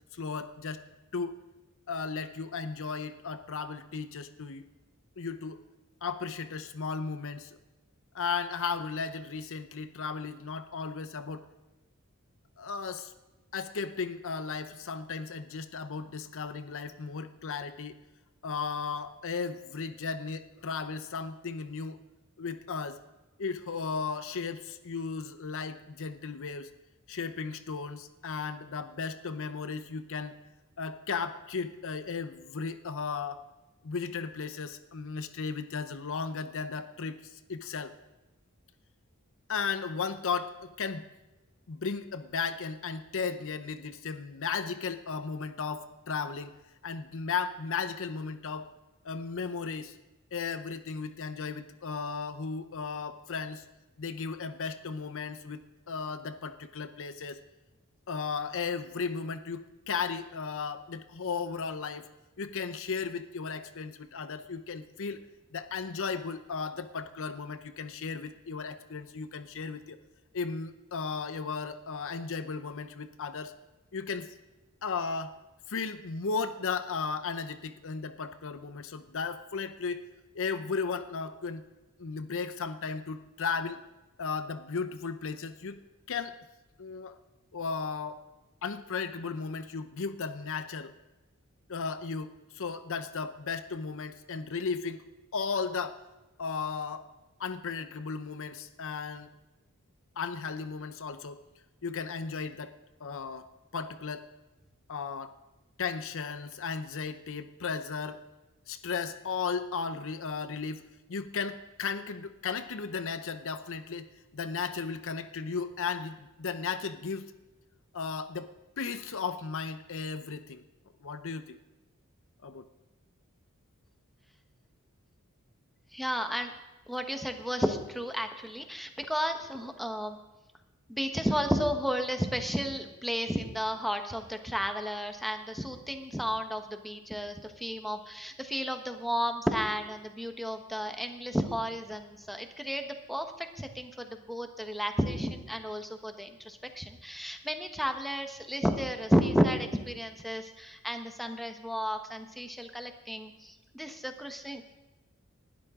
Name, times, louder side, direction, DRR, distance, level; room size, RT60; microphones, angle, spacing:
voice 1, 0.1-0.8 1.1-1.3 1.9-4.6 5.2-5.6 6.0-7.6 8.1-11.4 12.6-13.1 13.5-17.9 18.4-22.0 22.4-23.0 23.4-26.7 27.1-30.4 30.8-33.4 33.8-37.9 39.5-41.1 41.7-46.5 46.8-48.7 49.0-50.0 50.3-53.6 54.0-55.6 55.9-57.4 58.1-62.1 62.4-65.2 65.5-70.0 70.3-73.5 73.9-74.3 74.8-75.4 75.7-80.0 80.3-81.6 82.0-83.8 84.2-85.8 86.1-86.3 86.8-87.2 87.5-88.2 88.6-90.9 91.7-95.0 95.3-96.0 96.4-97.1 97.4-99.3 100.2-101.4 101.8-102.7 103.0-103.5 103.7-104.3 104.9-105.3 105.8-108.2 108.7-110.8 111.1-117.3 117.9-118.5 118.8-120.6 121.0-121.6 122.4-122.7, left 5 dB, 65° left, 11 dB, 0.7 m, -35 dB
voice 2, 125.9-126.5 126.9-130.2 130.9-154.6, equal, ahead, 5 dB, 1.1 m, -32 dB
19.5 x 12.5 x 3.7 m, 1.1 s
head